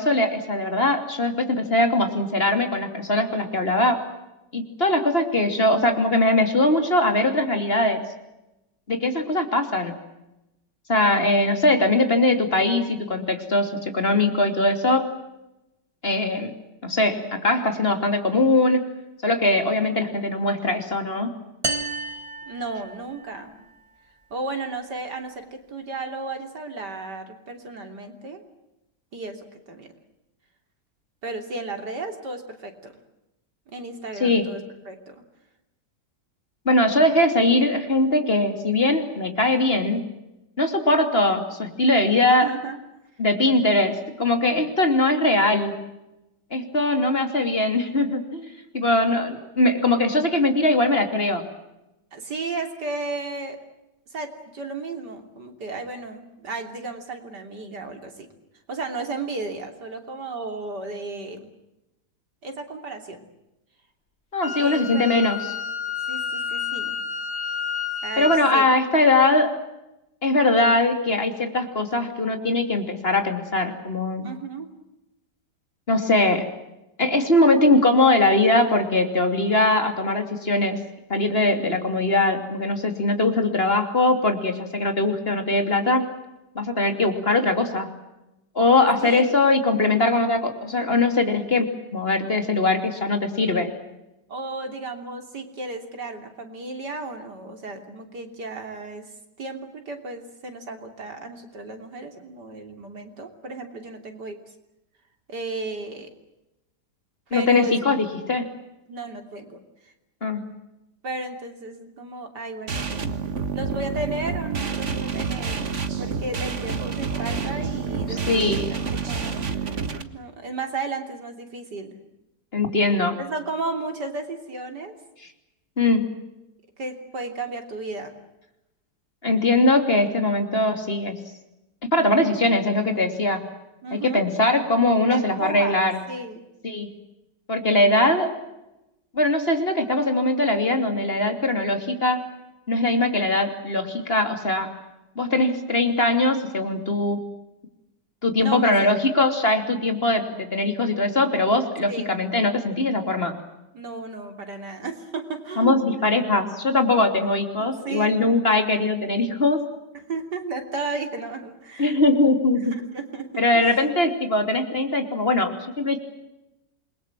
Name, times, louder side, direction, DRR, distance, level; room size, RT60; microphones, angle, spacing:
voice 1, 0.0-4.0 4.5-8.0 8.9-9.9 10.9-15.1 16.0-16.5 16.8-18.9 19.2-21.3 34.2-34.4 36.6-40.1 40.6-42.5 43.2-45.7 46.5-51.4 64.3-65.4 68.2-69.6 70.2-74.3 75.9-76.5 77.0-80.8 81.1-86.1 86.5-87.9 88.5-93.7 107.3-108.5 110.2-110.5 118.3-118.7 122.5-123.2 125.8-126.1 129.2-131.2 131.8-133.4 133.9-136.0 136.6-136.9 137.5-138.3 139.1-142.3 142.7-144.7 145.2-147.3 148.2-153.4 155.6-159.6 161.8-162.8 163.4-166.0, left 2 dB, 35° left, 6 dB, 3.2 m, -21 dB
sound 1, 21.6-23.4, right 2 dB, 20° right, 1.1 m, -31 dB
voice 2, 22.5-23.7 24.3-28.4 29.1-29.9 31.2-32.9 33.7-35.2 42.4-42.8 52.1-53.6 54.1-58.3 58.7-61.5 62.4-63.2 64.6-65.2 66.1-66.9 68.0-68.7 74.2-74.7 89.0-89.3 94.3-99.1 99.4-104.4 105.3-106.1 107.3-107.8 108.5-108.6 108.9-109.9 111.0-112.9 113.5-115.7 116.0-118.4 118.7-121.9 123.2-124.9 126.8-128.1 133.8-134.3 135.1-135.8 136.1-136.4 148.4-149.0 151.9-152.1 153.7-155.8 157.6-158.4 159.9-162.0 162.6-163.9, right 3 dB, 75° right, 5 dB, 3.8 m, -34 dB
Wind instrument woodwind instrument, 64.4-68.4, left 6 dB, 85° left, 3.3 m, -30 dB
sound 2, 112.7-120.0, right 5 dB, 45° right, 1.8 m, -28 dB
28.0 x 22.5 x 7.6 m, 0.93 s
omnidirectional pair, 1.8 m